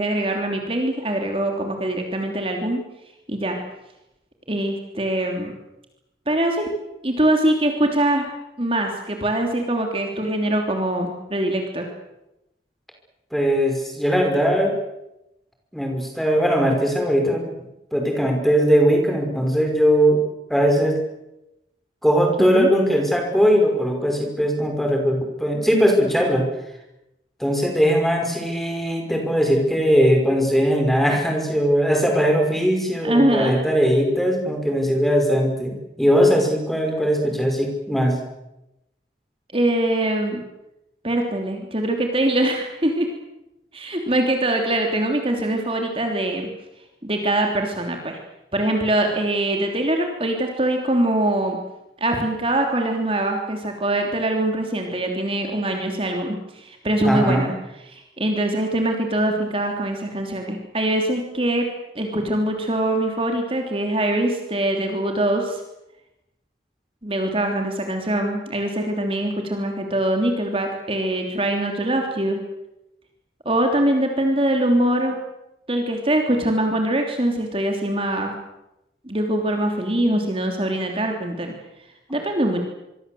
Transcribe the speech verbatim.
agregarla a mi playlist, agrego como que directamente el álbum y ya. Este, pero sí. ¿Y tú así que escuchas más? Que puedas decir como que es tu género como predilecto. Pues yo la verdad me gusta, bueno, mi artista favorito prácticamente es The Weeknd, entonces yo a veces cojo todo el álbum que él sacó y lo coloco así pues como para, reprodu- sí, para escucharlo. Entonces de ese man sí te puedo decir que cuando estoy en el gimnasio, hasta para el oficio, para hacer Ajá. tareitas, como que me sirve bastante. ¿Y vos así cuál, cuál escuchás así más? Eh, Pértale, yo creo que Taylor. Más que todo, claro, tengo mis canciones favoritas de, de cada persona, pues. Por ejemplo, eh, de Taylor, ahorita estoy como afincada con las nuevas que sacó del álbum reciente, ya tiene un año ese álbum, pero es muy bueno. Ajá. Entonces estoy más que todo afincada con esas canciones. Hay veces que escucho mucho mi favorita, que es Iris de, de Google Dolls. Me gusta bastante esa canción. Hay veces que también escucho más que todo Nickelback, eh, Try Not to Love You. O también depende del humor del que esté, escucho más One Direction, si estoy así más, yo como más feliz, o si no Sabrina Carpenter. Depende mucho.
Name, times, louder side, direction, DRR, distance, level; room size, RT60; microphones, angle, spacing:
voice 1, 0.0-2.8 3.3-3.6 4.5-5.5 6.3-6.7 7.0-8.2 8.6-11.9 22.4-22.7 33.0-33.5 39.5-40.4 41.0-43.1 43.7-46.5 47.0-48.2 48.5-51.6 52.0-57.5 57.9-61.6 61.9-65.6 67.0-72.4 73.4-75.1 75.7-78.4 79.0-81.5 82.1-82.6, right 1 dB, 30° right, 2 dB, 3.3 m, -23 dB
voice 2, 13.3-14.7 15.7-17.4 17.9-20.2 20.5-21.0 22.0-26.5 27.4-38.2 57.0-57.5, equal, ahead, 2 dB, 5.3 m, -19 dB
26.5 x 23.5 x 7.8 m, 0.92 s
head